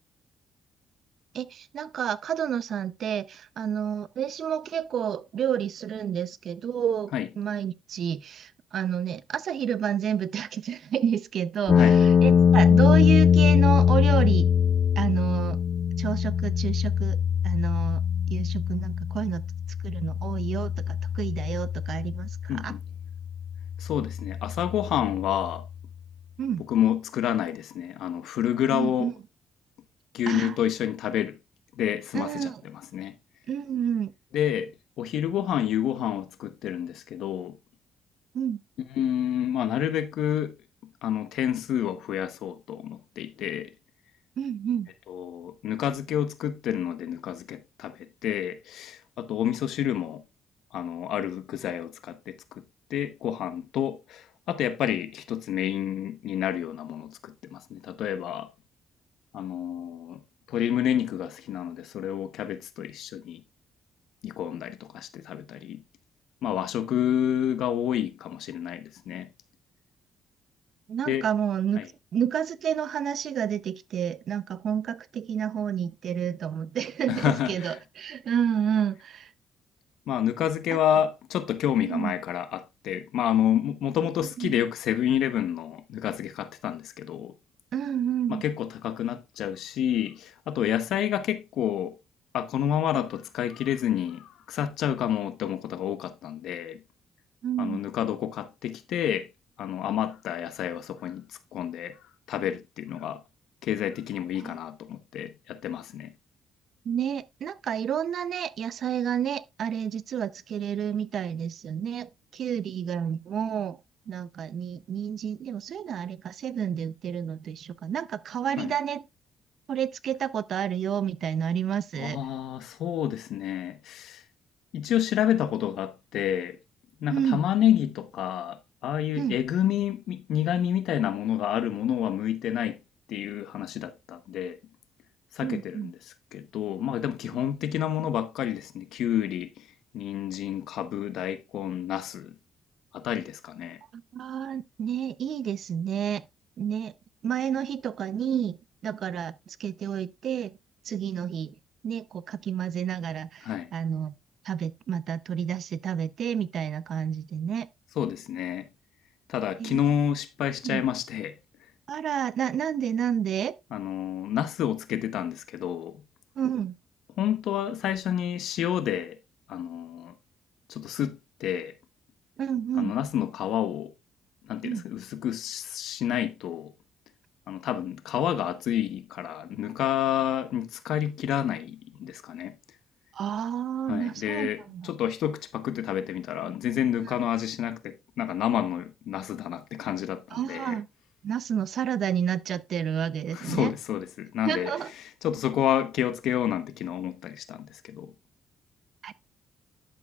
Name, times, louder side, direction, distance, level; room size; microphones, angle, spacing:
voice 1, 1.3-14.5 15.0-15.6 16.0-17.2 17.4-18.0 18.3-19.4 19.8-22.7 26.4-26.7 28.7-29.1 30.3-30.6 32.1-32.6 33.5-34.1 38.3-38.6 44.4-44.9 70.9-71.9 72.1-79.3 81.8-82.1 84.4-84.6 87.7-88.4 97.4-97.8 104.4-104.6 106.8-113.8 114.1-119.0 119.7-122.2 127.1-127.4 129.2-129.4 135.4-135.9 143.9-146.2 146.6-146.9 147.2-148.6 148.8-150.5 150.8-151.6 151.8-154.1 154.4-157.7 159.6-159.8 160.6-160.8 161.9-163.6 166.4-166.8 172.4-172.9 174.6-174.8 183.1-184.9 187.0-187.1 190.3-190.9 191.2-193.7 194.4-194.9 199.0-199.1, right 8 dB, 65° right, 0.6 m, -30 dB
sound 1, 11.7-25.7, left 7 dB, 55° left, 0.4 m, -23 dB
voice 2, 22.5-22.8 23.8-25.6 26.7-29.1 30.1-31.4 31.7-33.2 34.3-37.6 38.9-40.6 41.0-43.7 45.1-50.2 50.7-52.6 52.9-58.5 59.3-60.2 60.5-63.4 64.2-65.8 66.4-69.3 71.1-71.3 71.7-71.9 77.1-77.8 80.1-87.4 88.3-92.0 92.3-96.8 97.6-99.3 99.6-102.0 102.3-103.2 103.6-106.1 118.6-118.7 122.0-124.2 124.7-126.6 127.0-132.8 133.1-134.6 135.3-135.9 136.3-139.7 139.9-142.3 142.9-143.8 153.4-153.7 158.0-158.6 159.3-161.4 163.7-166.0 167.2-169.2 169.5-170.1 170.7-171.7 172.8-173.9 174.5-176.7 177.5-182.6 183.9-190.8 193.3-194.7 195.2-198.1, left 10 dB, 80° left, 0.9 m, -29 dB
11.0 x 7.4 x 2.3 m
cardioid pair, 90°, 0 cm